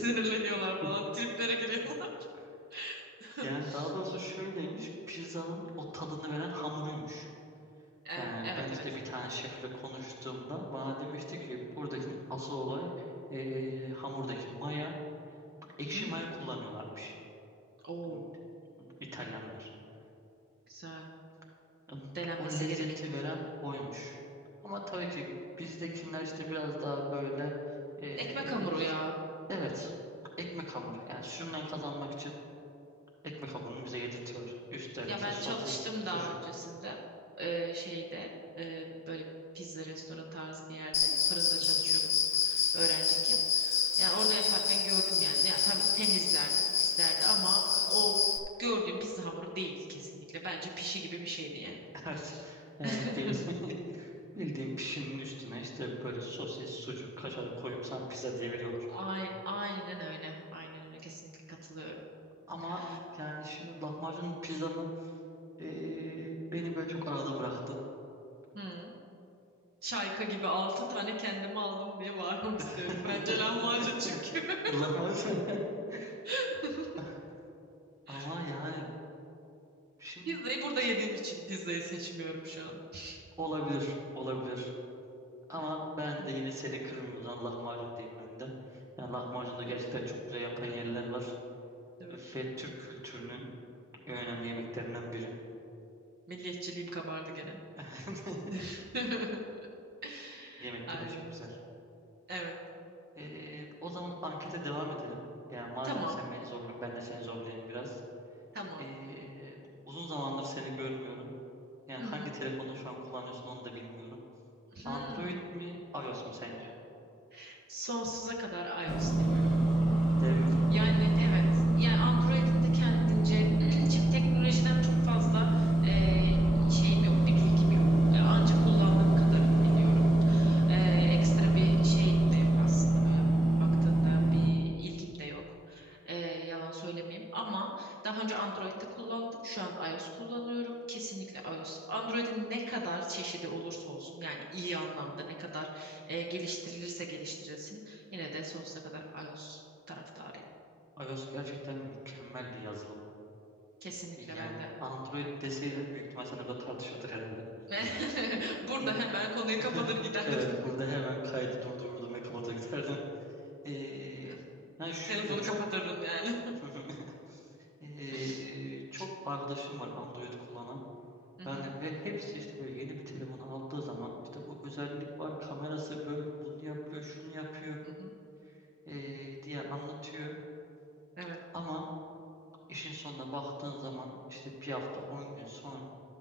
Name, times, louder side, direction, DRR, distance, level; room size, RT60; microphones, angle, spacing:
voice 1, 0.0-2.3 2.7-3.9 8.0-8.8 15.9-16.2 17.8-18.3 20.7-21.1 22.1-22.8 28.2-29.2 35.1-37.0 37.4-39.3 39.5-48.2 48.6-51.9 52.2-52.4 52.8-53.4 58.9-61.2 61.6-62.0 62.7-63.0 68.5-68.9 69.8-74.8 76.2-76.9 78.1-78.3 78.6-78.7 80.2-83.2 86.2-86.3 92.0-92.2 96.3-97.6 98.5-99.7 100.0-101.4 102.3-102.6 105.8-106.2 108.5-108.8 112.0-112.3 114.7-115.4 117.3-119.5 120.7-133.2 133.6-135.4 135.7-149.6 149.9-150.4 153.8-154.8 155.2-155.3 155.7-155.8 157.7-160.4 164.3-164.4 165.1-165.4 165.7-166.5 168.1-168.4 169.0-169.1 171.4-171.7 177.8-178.1 181.2-181.4, right 1 dB, 50° right, 1 dB, 0.8 m, -37 dB
voice 2, 3.4-7.3 8.2-14.9 15.8-17.1 18.0-18.2 18.8-19.7 21.9-22.1 22.4-24.2 24.6-25.3 25.6-28.9 29.5-29.9 30.4-32.3 33.4-35.9 36.1-36.3 51.9-58.9 62.5-62.9 63.1-65.1 65.6-67.8 72.6-73.4 73.8-74.2 74.7-75.6 75.9-76.2 77.0-77.1 78.1-78.8 80.0-80.3 80.8-80.9 83.4-84.7 85.5-91.3 92.1-93.5 94.1-95.3 97.8-98.4 100.6-101.6 103.2-105.2 105.5-108.0 108.8-111.3 111.9-114.2 114.8-116.7 120.2-120.5 151.0-153.0 154.2-157.4 158.3-158.5 158.8-159.1 159.6-159.8 160.3-163.0 163.6-164.4 164.8-165.6 166.6-167.4 167.8-170.8 171.4-177.8 178.9-180.3 181.5-181.9 182.7-185.8, equal, 15° right, -1 dB, 1.3 m, -39 dB
Cricket, 40.9-48.4, left 7 dB, 30° left, 0.6 m, -28 dB
sound 1, 118.9-134.5, right 1 dB, ahead, 1.6 m, -25 dB
12.0 x 7.0 x 3.9 m, 2.8 s
head